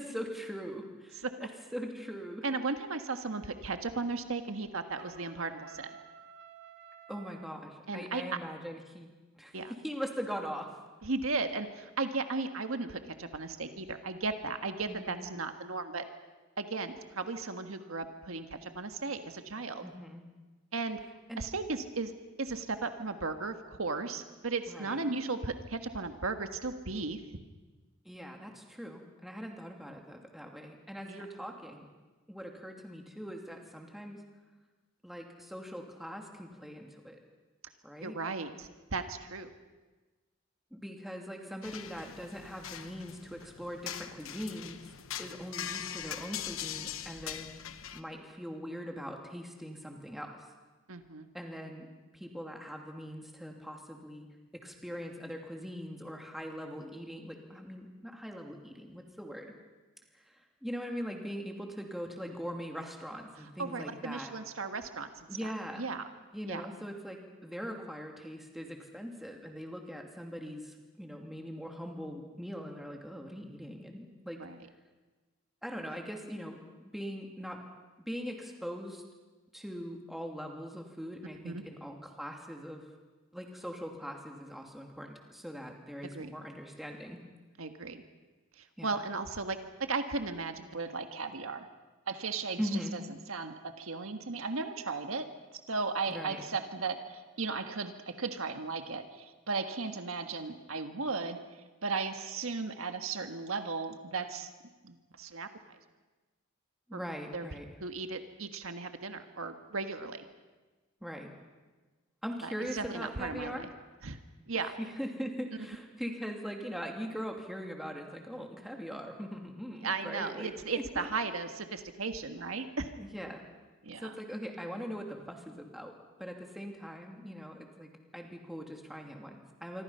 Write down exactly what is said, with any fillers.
so true. So, That's so true. And one time I saw someone put ketchup on their steak and he thought that was the unpardonable sin. Oh my gosh. I, And I, I I imagine he yeah, he must have got off. he did. And I get, I mean, I wouldn't put ketchup on a steak either. I get that. I get that that's not the norm. But again, it's probably someone who grew up putting ketchup on a steak as a child. hmm And a And steak is, is, is a step up from a burger, of course, but it's not right. unusual to put ketchup on a burger. It's still beef. Yeah, that's true. And I hadn't thought about it that, that way. And as you're talking, what occurred to me too is that sometimes like social class can play into it, You're right? right. That's true. Because like somebody that doesn't have the means to explore different cuisines is only used to their own cuisine and then might feel weird about tasting something else. hmm And then people that have the means to possibly experience other cuisines or high level eating, like, I mean, not high level eating, what's the word? You know what I mean? Like being able to go to like gourmet restaurants and Oh, things right, like like the that. Michelin star restaurants and stuff. Yeah, Yeah, you yeah, know, so it's like their acquired taste is expensive and they look at somebody's, you know, maybe more humble meal and they're like, oh, what are you eating? And like, right. I don't know, I guess, you know, being not being exposed to all levels of food, and I think hmm in all classes of like social classes is also important so that there is Agreed. more understanding. I agree. Yeah. Well, and also like like I couldn't imagine I would like caviar. A fish eggs just hmm doesn't sound appealing to me. I've never tried it, so I, I Right. accept that you know I could I could try it and like it, but I can't imagine I would. But I assume at a certain level that's that's an appetizer for Right, there are people right, who eat it each time they have a dinner or regularly. right. I'm But it's curious definitely about not part of my caviar life. Yeah. hmm because, like, you know, you grow up hearing about it. It's like, oh, caviar, I know. right? Like, It's it's the height of sophistication, right? yeah. So Yeah. it's like, okay, I want to know what the fuss is about, but at the same time, you know, it's like I'd be cool with just trying it once. I'm a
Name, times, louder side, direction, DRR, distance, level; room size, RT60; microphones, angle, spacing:
voice 1, 0.0-2.5 7.1-9.1 9.4-9.6 9.8-10.7 14.9-15.3 19.8-20.2 21.3-21.4 24.7-25.1 28.0-31.8 32.3-34.2 35.0-37.2 37.8-38.2 40.7-44.8 45.2-47.5 47.9-50.3 51.3-51.9 52.1-54.3 54.6-59.5 60.1-64.3 65.3-65.8 66.3-74.4 75.6-77.6 78.1-79.0 79.5-82.9 83.3-87.2 88.8-88.9 92.6-92.9 96.1-96.4 106.9-107.6 111.0-111.3 112.2-113.7 114.6-120.5 121.0-121.1 123.0-123.4 124.0-125.9 126.2-129.8, equal, ahead, 1 dB, 2.6 m, -41 dB
voice 2, 2.4-5.9 7.9-8.2 9.5-9.7 11.0-16.0 16.6-19.8 20.7-21.0 21.4-22.1 22.4-27.2 31.1-31.2 38.0-39.5 50.9-51.3 63.6-65.1 65.4-65.5 65.8-66.0 66.5-66.6 74.4-74.5 81.4-81.7 86.1-86.3 87.6-88.0 88.8-89.6 89.9-91.7 92.1-92.6 93.3-95.3 95.7-104.5 104.8-105.8 106.9-107.0 107.3-107.4 107.8-110.2 112.4-113.7 114.0-114.2 114.5-114.7 119.8-122.9 123.8-124.2, right 4 dB, 85° right, 7 dB, 1.6 m, -36 dB
Trumpet, 5.0-7.5, right 6 dB, 55° right, 2.6 m, -52 dB
sound 1, 41.6-48.0, left 9 dB, 75° left, 1.1 m, -42 dB
26.5 x 24.5 x 5.7 m, 1.2 s
head